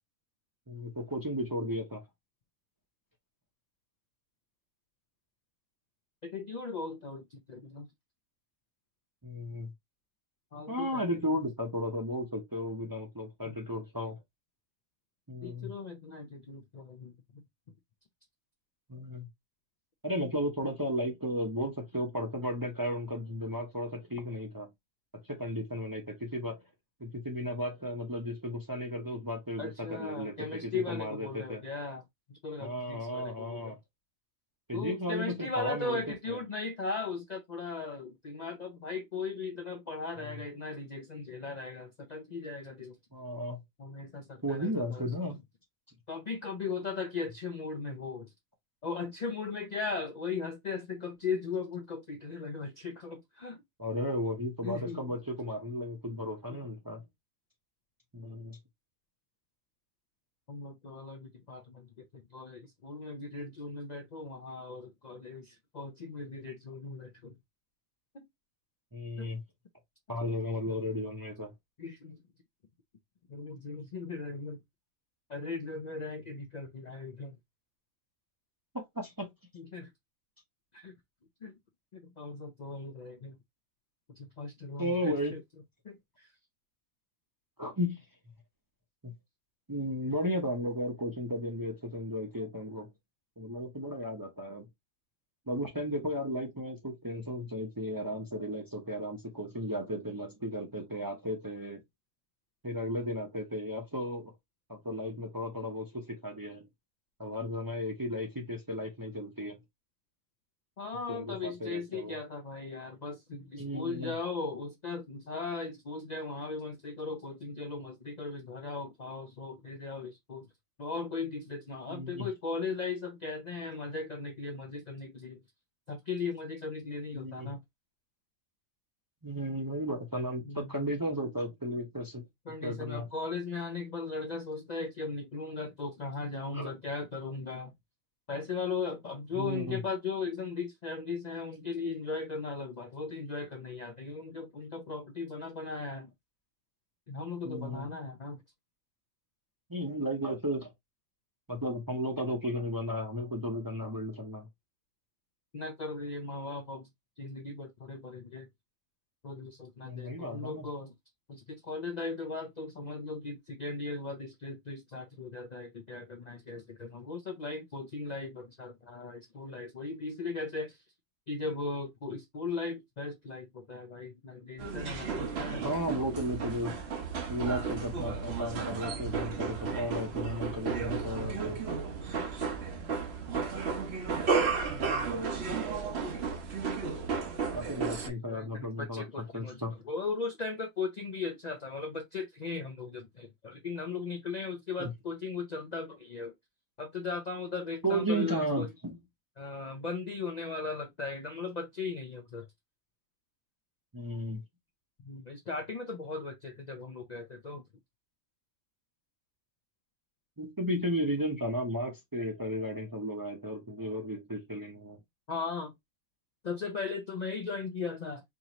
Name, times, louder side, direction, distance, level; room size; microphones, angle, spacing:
voice 1, 0.7-2.0 9.2-9.7 10.7-14.2 15.3-15.7 18.9-19.3 20.0-24.7 25.3-26.6 27.0-31.6 32.6-33.8 34.7-36.0 36.3-36.4 40.2-40.3 43.1-43.6 44.4-45.4 53.8-57.0 58.1-58.6 68.9-69.4 70.1-71.5 78.7-79.3 84.8-85.3 87.6-88.0 89.0-89.1 89.7-92.9 93.4-94.7 95.5-101.8 102.6-104.3 104.7-106.7 107.2-109.6 111.1-112.2 113.6-114.1 121.9-122.3 127.1-127.5 129.2-132.3 132.6-133.1 136.5-136.7 139.3-139.8 147.4-147.9 149.7-150.7 151.5-154.5 159.8-160.6 175.5-176.7 177.3-181.6 184.7-185.2 187.5-189.0 189.3-189.7 194.8-194.9 197.8-199.0 203.9-204.4 210.4-215.0, equal, 20° right, 0.7 m, -34 dB
voice 2, 6.2-7.9 10.5-11.2 13.5-13.6 15.4-17.4 29.6-32.0 32.3-33.8 34.7-43.0 43.8-45.1 46.1-48.3 48.8-53.6 54.6-55.1 56.5-56.6 60.5-62.0 62.3-67.3 68.1-68.3 69.2-69.3 70.7-70.8 71.8-72.2 73.3-74.6 75.3-77.3 79.5-79.9 80.7-80.9 81.4-81.6 81.9-83.4 84.2-85.4 85.8-86.3 110.8-120.5 120.8-125.4 125.9-127.6 130.4-130.9 132.5-137.7 138.3-146.1 147.1-148.4 155.5-156.9 157.2-158.5 159.2-160.9 161.3-170.8 171.3-175.6 177.8-177.9 187.8-196.3 196.8-198.7 199.4-202.5 205.0-207.6 215.3-215.7 216.4-218.2, left 4 dB, 50° left, 0.5 m, -38 dB
sound 1, 174.6-188.1, right 5 dB, 60° right, 1.0 m, -33 dB
4.6 x 2.6 x 2.9 m
omnidirectional pair, 1.4 m